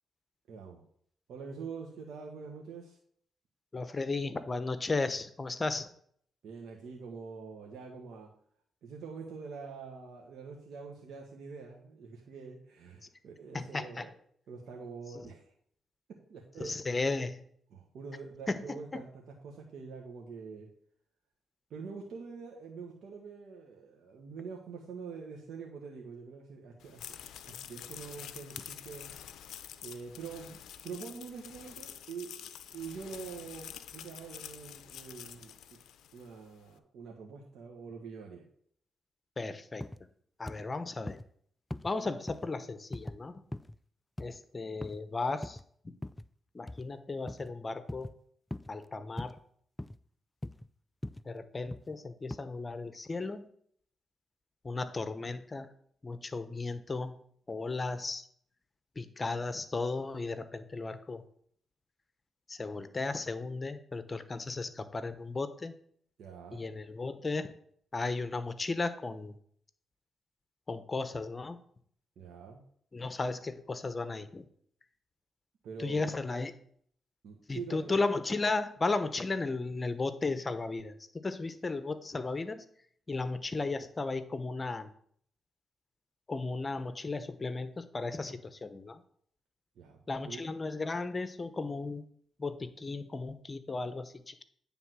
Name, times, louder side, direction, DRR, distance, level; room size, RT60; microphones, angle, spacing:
voice 1, 0.5-0.8 1.3-3.0 6.4-8.3 8.8-14.1 14.5-15.5 16.3-16.9 17.7-19.1 19.4-20.7 21.7-27.1 27.5-29.1 29.8-30.6 30.8-35.8 36.1-38.4 66.2-66.6 72.2-72.6 75.6-76.0 77.2-78.0 89.7-90.0 90.3-90.4, right 5 dB, 75° right, -1 dB, 1.3 m, -45 dB
voice 2, 3.7-5.9 13.0-13.1 13.5-14.1 15.1-15.2 16.6-17.4 18.5-18.8 39.4-39.8 40.4-41.2 41.8-43.4 44.2-45.9 46.5-48.1 48.7-49.4 51.2-53.4 54.6-55.7 56.0-57.1 57.5-58.3 58.9-61.2 62.5-65.8 66.5-67.5 67.9-69.4 70.7-71.6 72.9-74.5 75.8-76.6 77.5-82.6 83.1-84.9 86.3-89.0 90.1-92.1 92.4-94.4, left 3 dB, 35° left, 11 dB, 0.9 m, -35 dB
sound 1, 26.8-36.3, left 10 dB, 80° left, 0.5 m, -47 dB
sound 2, 39.8-40.0 40.5-40.6 41.1-41.3 41.7-41.9 42.3-42.5 42.9-43.2 43.5-43.8 44.2-44.4 44.8-45.0 45.4-45.6 46.0-46.3 46.7-46.9 47.3-47.5 47.9-48.2 48.5-48.7 49.2-49.4 49.8-50.0 50.4-50.7 51.0-51.2 51.7-51.9 52.3-52.4, left 1 dB, 15° left, 0.3 m, -41 dB
9.3 x 3.7 x 6.2 m, 0.62 s
supercardioid pair, 55°, 0 cm